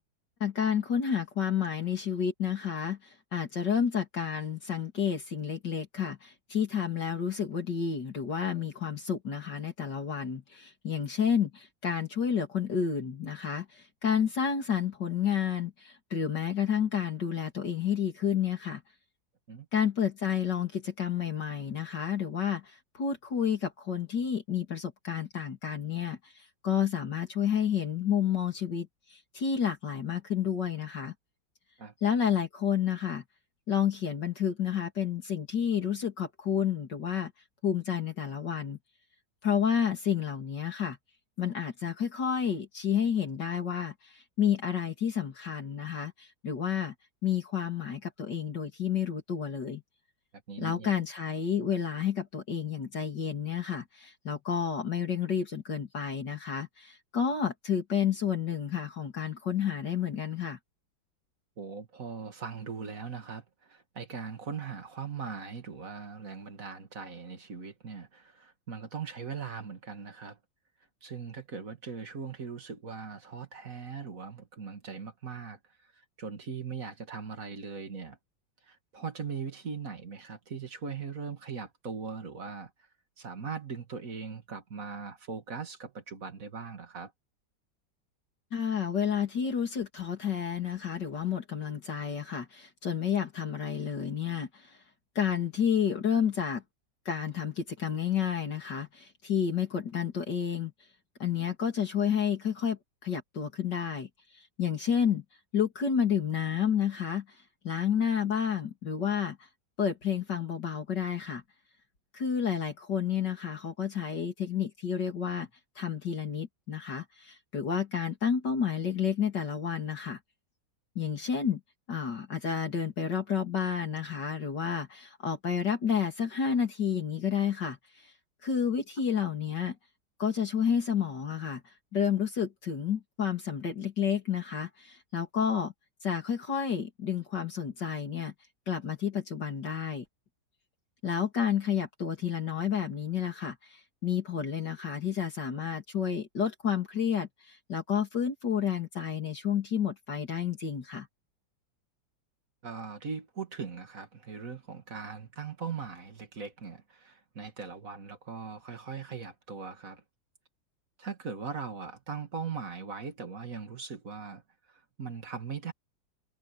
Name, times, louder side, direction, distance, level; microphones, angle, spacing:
voice 1, 0.4-18.8 19.7-31.1 32.0-33.2 33.7-37.3 37.6-38.8 39.4-41.0 41.4-46.9 47.2-49.8 50.6-60.6 88.5-94.8 95.1-96.6 97.0-100.7 101.2-104.1 104.3-105.2 105.5-107.4 107.6-109.5 109.8-111.4 112.1-115.5 115.8-120.2 120.9-121.6 121.9-128.1 128.4-129.8 130.2-135.7 136.0-138.3 138.7-140.0 141.0-151.1, left 8 dB, 65° left, 3.2 m, -30 dB
voice 2, 50.5-51.1 61.6-70.4 71.0-78.2 78.7-82.7 83.2-87.1 152.6-160.0 161.0-164.4 164.7-165.7, right 5 dB, 45° right, 2.6 m, -40 dB
omnidirectional pair, 2.0 m